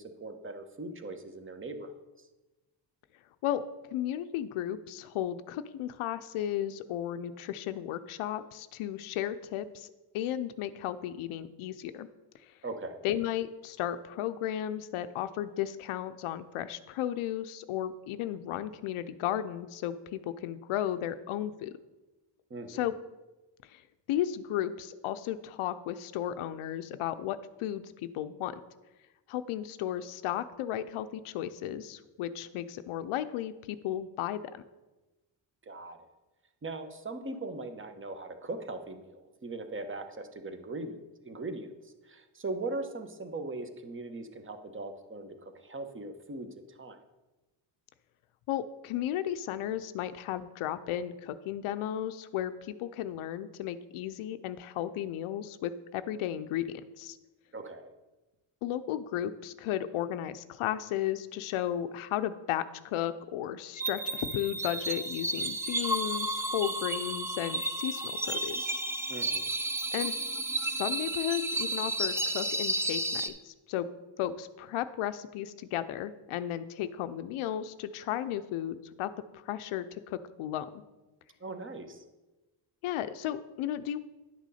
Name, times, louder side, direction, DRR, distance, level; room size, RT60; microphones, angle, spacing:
voice 1, 0.0-2.3 12.6-13.0 22.5-22.8 35.6-36.0 36.6-47.0 57.5-57.9 69.1-69.5 81.4-82.0, right 2 dB, 25° right, 7 dB, 1.0 m, -40 dB
voice 2, 3.9-12.1 12.3-12.6 13.0-21.7 22.7-22.9 23.6-23.8 24.1-28.6 29.3-34.6 48.5-57.2 58.6-68.8 69.9-70.1 70.6-73.9 74.2-80.7 82.8-84.0, left 11 dB, 80° left, 10 dB, 0.6 m, -34 dB
sound 1, 63.8-73.3, right 1 dB, 5° right, 0.5 m, -32 dB
10.5 x 6.2 x 4.1 m, 1.1 s
cardioid pair, 85°, 49 cm